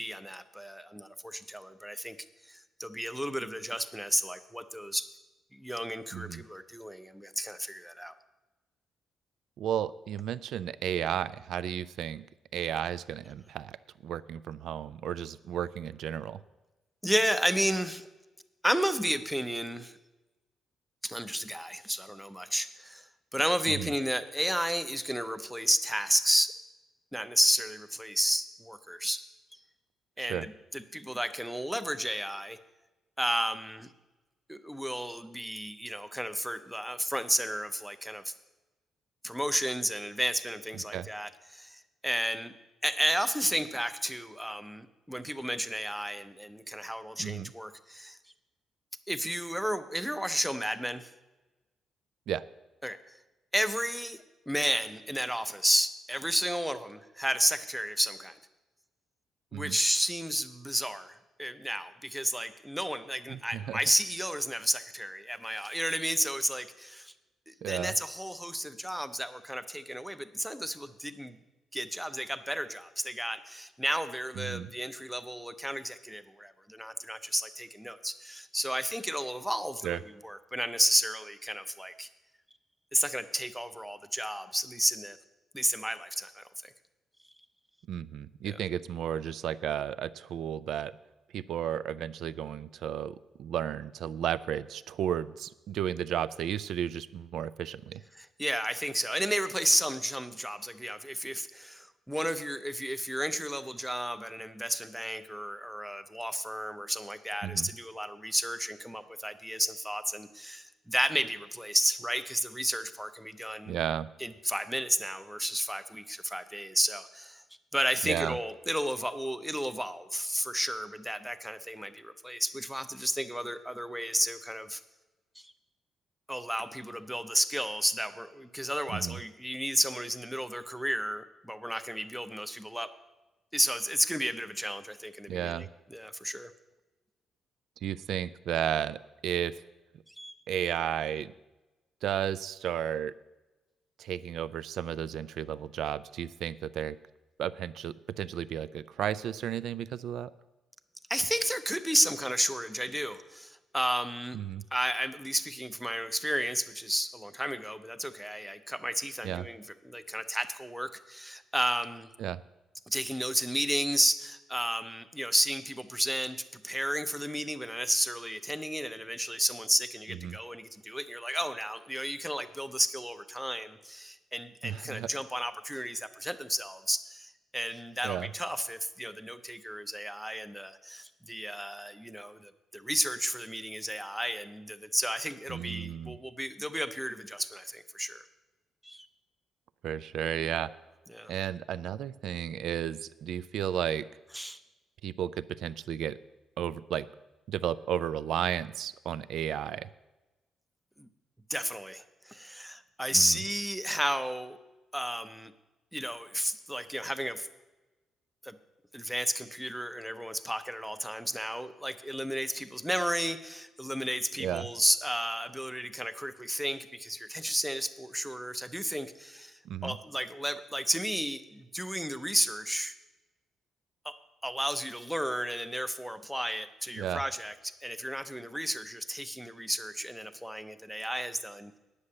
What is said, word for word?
on that, but I'm not a fortune teller. But I think there'll be a little bit of an adjustment as to like what those young and career Mhm. people are doing, and we have to kind of figure that out. Well, you mentioned A I. How do you think A I is going to impact working from home or just working in general? Yeah, I mean, I'm of the opinion, I'm just a guy, so I don't know much, but I'm of the Mhm. opinion that A I is going to replace tasks, not necessarily replace workers. And Sure. the, the people that can leverage A I um, will be, you know, kind of for, uh, front and center of like kind of promotions and advancement and things like Okay. that. And I I often think back to um, when people mention A I and, and kind of how it will change Mhm. work. If you ever, if you ever watch the show Mad Men, Yeah. okay, every man in that office, every single one of them had a secretary of some kind, which Mhm. seems bizarre uh, now because like no one, like I, my C E O doesn't have a secretary at my, o- you know what I mean? So it's like, and Yeah. that's a whole host of jobs that were kind of taken away. But it's not like those people didn't get jobs; they got better jobs. They got now they're the Mhm. the entry level account executive or whatever. They're not they're not just like taking notes. So I think it'll evolve the way Sure. we work, but not necessarily kind of like it's not going to take over all the jobs. At least in the at least in my lifetime, I don't think. Mhm. You Yeah. think it's more just like a a tool that people are eventually going to learn to leverage towards doing the jobs they used to do just more efficiently? Yeah, I think so, and it may replace some some jobs. Like, you know, if if, if one of your if you, if your entry level job at an investment bank or or a law firm or something like that is to Mhm. do a lot of research and come up with ideas and thoughts, and that may be replaced, right? Because the research part can be done Yeah. in five minutes now versus five weeks or five days. So, but I think Yeah. it'll it'll evolve. It'll evolve for sure. But that that kind of thing might be replaced, which we'll have to just think of other other ways to kind of allow people to build the skills so that we're because otherwise well, Mhm. you, you need someone who's in the middle of their career but we're not going to be building those people up, so it's, it's going to be a bit of a challenge I think in the beginning, Yeah. yeah, for sure. Do you think that if A I does start taking over some of those entry level jobs, do you think that there could potentially potentially be like a crisis or anything because of that? I think there could be some kind of shortage. I do. um Mhm. I, I'm at least speaking from my own experience, which is a long time ago, but that's okay. I, I cut my teeth on Yeah. doing v- like kind of tactical work, um Yeah. taking notes in meetings, um, you know, seeing people present, preparing for the meeting, but not necessarily attending it. And then eventually someone's sick and you get to Mhm. go and you get to do it. And you're like, oh, now, you know, you kind of like build the skill over time and, and kind of jump on opportunities that present themselves. And that'll be Yeah. tough if, you know, the note taker is A I and the, the, uh, you know, the, the research for the meeting is A I. And the, the- so I think it'll be, Mm, we'll, we'll be, there'll be a period of adjustment, I think, for sure. for sure, yeah. Yeah. And another thing is, do you feel like people could potentially get over like develop over reliance on A I? Definitely. I Mm, see how um, you know, if, like you know, having a, a advanced computer in everyone's pocket at all times now, like eliminates people's memory, eliminates yeah. people's uh, ability to kind of critically think because your attention span is spor- shorter. So I do think, uh, Mhm. like, lev- like to me, doing the research a- allows you to learn and then therefore apply it to your Yeah. project. And if you're not doing the research, you're just taking the research and then applying it that A I has done,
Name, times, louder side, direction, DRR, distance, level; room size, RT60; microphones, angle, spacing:
voice 1, 0.0-2.2 2.5-5.1 5.5-8.1 17.0-18.1 18.6-20.0 21.0-23.1 23.3-26.5 27.1-29.2 30.2-32.6 33.2-33.9 34.5-38.3 39.2-42.5 42.8-48.2 49.1-51.1 52.8-53.0 53.5-54.2 54.5-58.4 59.5-67.1 67.5-71.4 71.7-82.1 82.9-85.2 85.5-86.7 88.4-88.6 98.1-113.7 114.2-117.4 117.7-124.8 125.4-125.5 126.3-132.9 133.5-136.5 140.1-140.4 151.1-154.4 154.7-162.1 162.9-188.2 188.8-189.1 190.6-190.7 191.1-191.3 194.3-194.6 201.0-201.1 201.5-204.6 204.9-205.5 205.9-207.5 208.4-208.6 208.9-222.9 224.0-224.1 224.4-231.8, equal, ahead, 10 dB, 0.6 m, -32 dB
voice 2, 9.6-12.2 12.5-13.8 14.0-16.4 23.7-23.9 30.2-30.5 40.9-41.1 47.2-47.5 52.3-52.4 59.5-59.8 63.3-63.8 67.6-67.9 74.4-74.7 79.8-80.0 87.9-90.9 91.3-98.0 107.4-107.7 113.7-114.1 118.0-118.4 128.9-129.2 135.3-135.7 137.8-139.0 139.2-139.5 140.5-141.3 142.0-143.1 144.0-147.0 147.4-150.3 154.3-154.6 159.2-159.4 162.2-162.4 170.2-170.4 174.6-175.1 178.0-178.3 185.5-186.2 189.8-190.7 191.3-194.0 195.0-196.2 196.6-197.0 197.5-199.9 203.1-203.4 214.4-214.7 219.7-220.0 227.0-227.2, right 10 dB, 70° right, 17 dB, 0.3 m, -33 dB
9.8 x 6.5 x 8.5 m, 1.1 s
cardioid pair, 160°, 0 cm